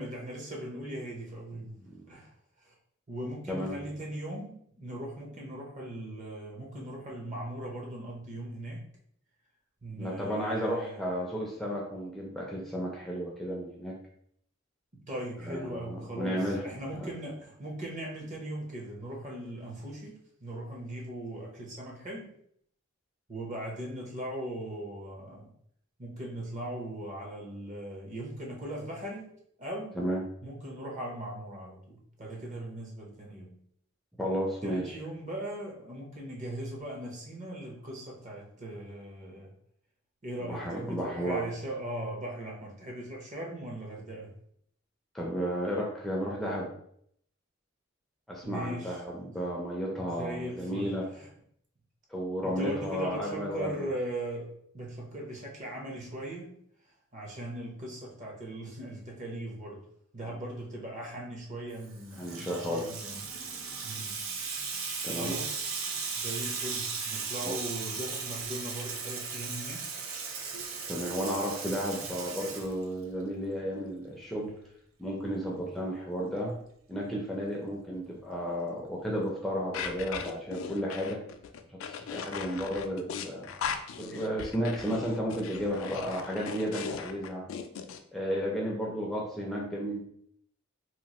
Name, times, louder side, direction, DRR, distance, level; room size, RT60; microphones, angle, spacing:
voice 1, 0.0-1.7 2.1-2.3 2.6-2.7 3.1-8.9 9.8-11.0 15.1-22.3 23.3-25.5 26.0-29.3 29.6-30.0 30.4-33.5 34.6-39.5 40.2-44.3 48.4-49.0 50.0-51.3 52.4-56.6 57.1-59.8 60.1-63.3 63.8-64.2 64.6-65.6 66.1-69.9, right 1 dB, 35° right, -1 dB, 0.7 m, -39 dB
voice 2, 1.8-2.1 3.5-3.9 9.9-14.0 15.4-16.6 17.0-17.1 29.9-30.2 34.2-34.9 40.4-41.4 45.1-46.7 48.3-51.0 52.1-53.9 60.2-60.4 62.2-62.8 65.0-65.3 67.4-67.5 70.9-74.5 75.0-76.5 76.9-81.2 81.9-83.5 84.0-87.4 88.1-90.0, equal, ahead, -4 dB, 0.4 m, -33 dB
Water tap faucet / Sink (filling or washing), 61.8-73.2, right 5 dB, 90° right, 0.5 m, -37 dB
sound 1, 79.7-88.0, left 7 dB, 75° left, 0.3 m, -38 dB
2.9 x 2.3 x 2.9 m, 0.67 s
head